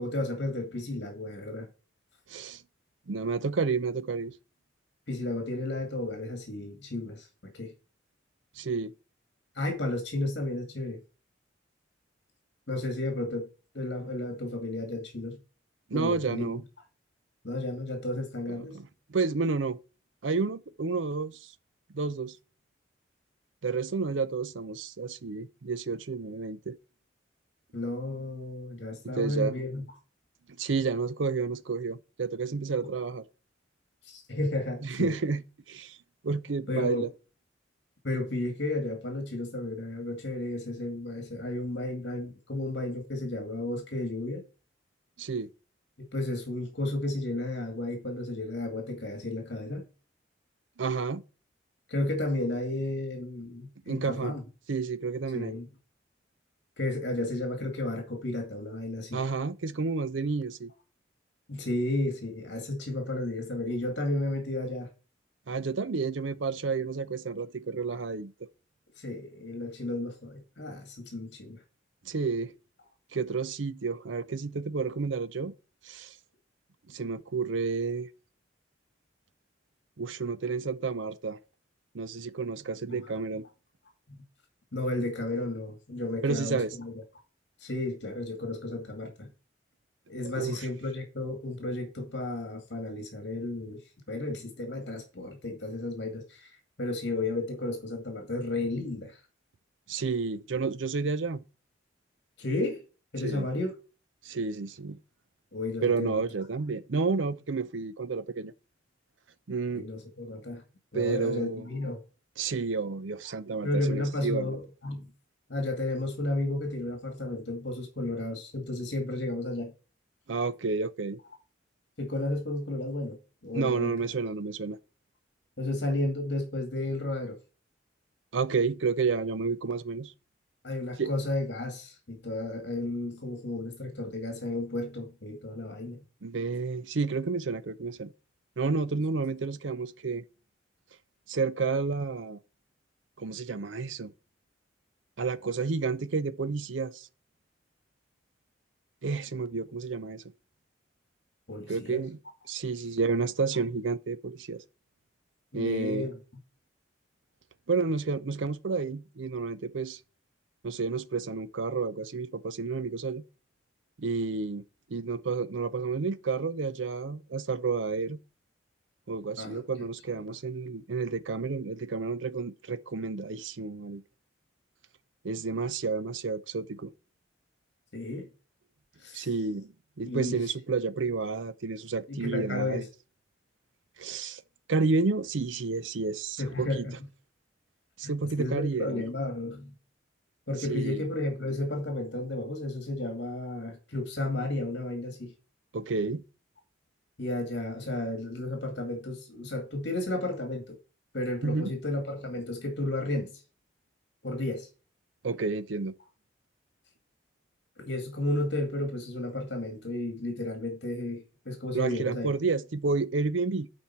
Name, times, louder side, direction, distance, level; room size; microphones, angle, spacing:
voice 1, 0.0-1.7 5.1-7.7 9.6-11.0 12.7-13.5 13.7-15.4 15.9-16.6 17.4-18.8 27.7-29.8 34.0-35.1 36.7-37.1 38.0-44.4 46.0-49.9 51.9-54.4 55.3-55.7 56.8-59.2 61.5-64.9 69.0-71.6 82.9-83.0 84.1-84.2 84.7-86.9 87.6-89.3 90.1-93.8 94.1-96.5 96.8-99.2 102.4-102.8 103.1-103.7 105.5-106.2 109.7-110.6 110.9-112.0 113.6-115.1 115.5-119.7 122.0-123.2 123.4-124.0 125.6-127.4 130.6-136.0 151.5-152.0 155.5-156.1 169.4-169.9 177.9-178.3 179.0-179.3 180.0-180.4 182.1-182.9 186.4-186.9 188.0-189.7 190.5-195.3 197.2-200.8 201.1-203.3 204.2-204.7 207.8-212.3, left 2 dB, 65° left, 2.2 m, -33 dB
voice 2, 2.3-2.6 3.1-4.4 8.6-8.9 15.9-16.6 18.6-19.8 20.2-21.5 21.9-22.4 23.6-26.8 29.0-29.5 30.6-33.2 34.8-36.0 36.2-37.1 45.2-45.5 50.8-51.2 53.9-54.4 54.7-55.5 59.1-60.7 65.5-68.3 72.1-72.5 73.1-75.5 75.8-76.1 76.9-78.1 80.0-81.4 81.9-83.4 86.2-86.7 90.2-90.7 99.9-101.4 103.2-103.5 104.2-105.0 105.8-108.5 109.5-109.8 110.9-111.7 112.4-114.6 120.3-121.2 123.5-124.8 128.3-130.1 131.0-131.1 136.2-138.1 138.6-140.2 141.3-142.4 143.2-144.1 145.2-147.1 149.0-150.2 151.7-152.2 152.5-154.6 155.5-156.1 157.7-160.0 160.6-163.2 164.0-164.6 164.9-168.2 169.1-174.0 175.2-176.9 179.1-182.9 184.0-184.4 184.7-186.9 188.0-189.0 190.7-191.0 195.7-196.2 201.4-201.7 205.2-205.9 211.7-213.7, right 4 dB, 85° right, 0.6 m, -30 dB
10.5 x 4.3 x 4.4 m
head